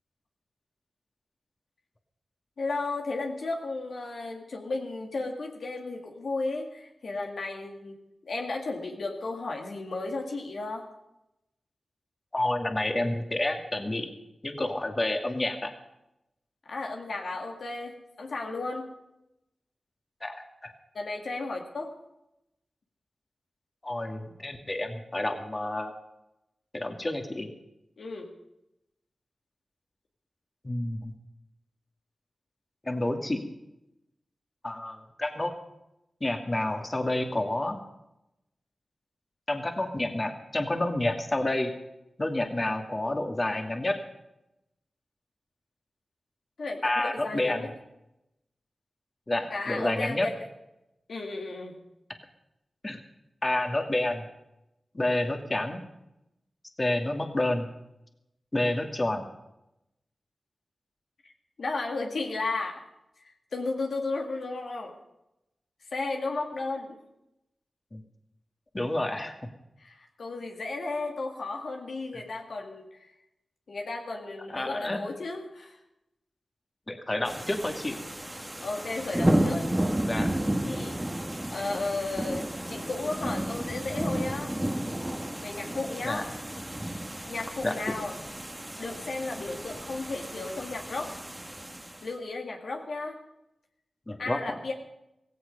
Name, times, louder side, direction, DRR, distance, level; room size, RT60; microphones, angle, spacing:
voice 1, 2.6-7.9 8.2-10.9 16.7-18.9 20.9-21.9 28.0-28.3 46.6-47.7 49.5-50.3 51.1-51.8 61.6-62.8 63.2-64.9 65.9-67.0 69.8-73.1 73.7-75.8 78.6-79.7 80.6-81.0 81.5-84.5 85.4-86.3 87.3-88.1 88.8-91.2 92.0-93.2 94.2-94.7, left 3 dB, 75° left, 1 dB, 2.2 m, -34 dB
voice 2, 12.3-14.1 14.4-15.7 20.2-20.7 23.8-25.9 26.7-27.5 30.6-31.1 32.8-33.5 34.6-35.5 36.2-37.8 39.5-41.7 42.2-44.0 46.8-47.7 49.3-50.3 52.8-53.0 53.4-54.3 54.9-55.8 56.8-57.7 58.5-59.2 67.9-68.0 68.7-69.3 74.5-75.0 76.9-78.0 80.1-80.4 86.0-86.4 87.6-88.0 94.1-94.6, left 1 dB, 35° left, 4 dB, 2.3 m, -29 dB
sound 1, 77.3-92.0, right 1 dB, 15° right, 1.5 m, -32 dB
16.0 x 16.0 x 5.4 m, 0.88 s
cardioid pair, 40°, 0 cm